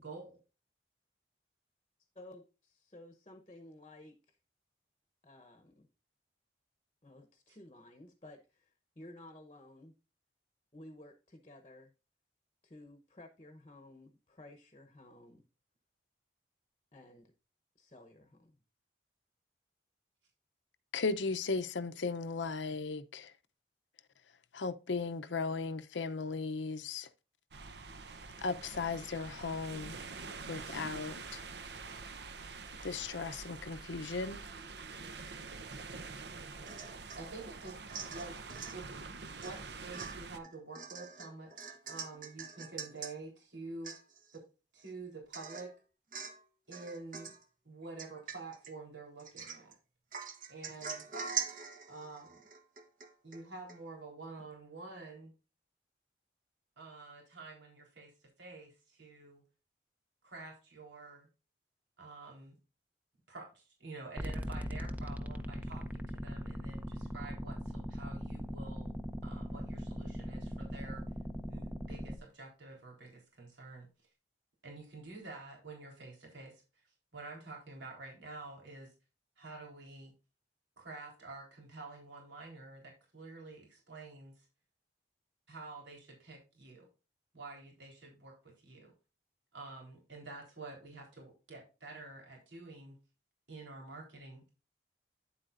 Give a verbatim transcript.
goal. So, so something like, um, well, it's two lines, but you're not alone. We work together to prep your home, price your home, and sell your home. Could you say something like helping growing families upsize their home without the stress and confusion? I think it's like what things you have to work with, how much um, you can convey to the to the public in whatever platform they're looking at, and um, you have more of a one-on-one uh, time when you're face-to-face to craft your, um, pro- you know, identify their problem by talking to them, and then describe what so how you will, um, what your solution is for their biggest objective or biggest concern. And you can do that when you're face-to-face. What I'm talking about right now is how do we craft our compelling one-liner that clearly explains how they should pick you, why they should work with you. Um, and that's what we have to get better at doing in our marketing.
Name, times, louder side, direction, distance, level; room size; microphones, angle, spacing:
voice 1, 2.1-4.4 5.2-5.9 7.0-9.9 10.7-11.9 12.6-15.4 16.9-17.3 17.8-18.6, left 1 dB, 30° left, 0.9 m, -54 dB
voice 2, 20.9-23.3 24.5-27.1 28.4-30.0 30.5-31.5 32.8-34.4, left 4 dB, 90° left, 0.7 m, -36 dB
sound 1, 27.5-40.4, right 4 dB, 70° right, 0.8 m, -46 dB
Domestic sounds home sounds / Chink clink / Drip, 36.7-37.2 37.6-38.8 39.4-39.6 39.9-43.1 43.5-43.6 43.8-44.4 44.8-44.9 45.3-45.7 46.1-46.5 46.7-47.4 48.0-48.7 49.2-49.7 50.1-53.4 53.7-53.8, right 6 dB, 45° right, 1.2 m, -43 dB
voice 3, 37.1-37.8 38.1-38.4 38.7-39.0 39.4-43.9 44.3-44.4 44.7-45.7 46.7-47.3 47.6-49.8 50.5-51.0 51.9-52.5 53.2-55.3 56.8-58.1 58.4-59.4 60.2-61.3 62.0-62.5 63.3-68.9 69.2-71.0 71.5-73.9 74.6-76.6 77.1-78.9 79.4-80.1 80.8-84.5 85.5-86.9 87.3-88.9 89.5-93.0 93.5-94.4, right 3 dB, 85° right, 3.9 m, -48 dB
sound 2, 64.2-72.2, equal, 10° right, 0.5 m, -40 dB
9.8 x 8.0 x 2.5 m
head